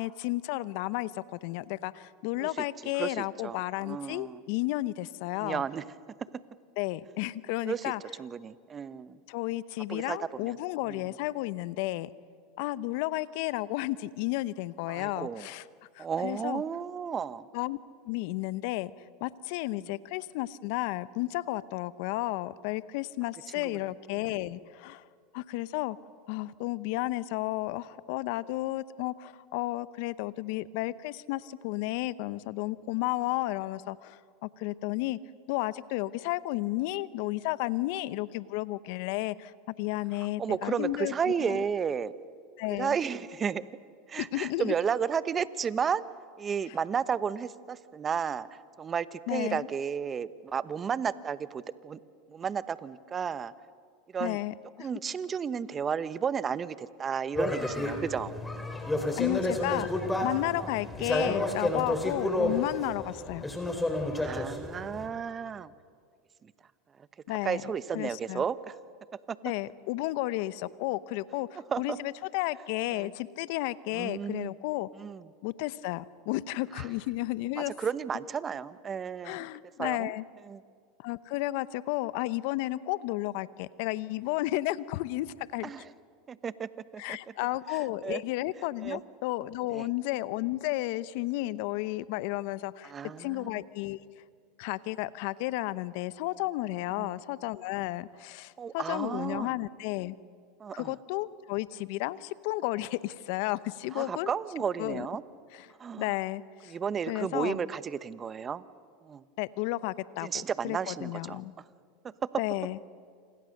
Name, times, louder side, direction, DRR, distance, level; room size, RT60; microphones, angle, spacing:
voice 1, 0.0-5.6 6.8-8.0 9.3-12.1 12.6-15.6 15.9-16.6 17.5-17.8 18.0-18.9 19.2-25.0 25.3-26.0 26.3-35.2 35.5-41.6 42.6-43.0 44.2-44.7 49.3-49.7 54.2-54.9 59.2-59.9 60.2-63.5 67.3-67.6 67.9-68.4 69.4-74.9 75.4-77.7 79.2-80.2 81.0-85.7 87.0-92.9 93.2-94.0 94.6-100.2 100.7-104.3 104.8-105.1 105.5-105.7 105.9-106.7 107.1-107.6 109.4-111.5 112.4-112.8, left 17 dB, 65° left, 17 dB, 0.9 m, -33 dB
voice 2, 2.9-4.4 5.4-5.8 7.6-7.9 8.2-9.2 9.9-10.5 10.8-11.1 14.9-15.5 16.0-17.5 23.6-23.8 24.2-24.3 40.4-42.1 42.7-43.6 44.1-46.0 46.4-48.5 48.8-52.0 52.3-53.5 54.1-54.4 54.8-58.3 60.6-60.7 64.1-65.7 66.4-66.5 67.4-68.7 69.3-69.4 71.7-72.0 72.9-73.1 73.9-74.5 75.0-75.3 76.7-76.9 77.6-79.5 79.8-80.1 80.5-80.6 85.6-85.9 86.3-87.2 88.0-88.2 88.8-89.0 89.7-89.9 92.8-93.6 97.0-97.1 98.6-99.5 100.6-101.0 103.9-105.2 105.8-106.1 106.7-108.6 109.0-109.2 110.2-111.4 112.0-112.4, right 7 dB, 30° right, 15 dB, 1.0 m, -33 dB
sound 1, 57.3-65.1, left 1 dB, 10° left, 4.2 m, -31 dB
28.0 x 26.5 x 6.6 m, 2.1 s
hypercardioid pair, 95°, 0 cm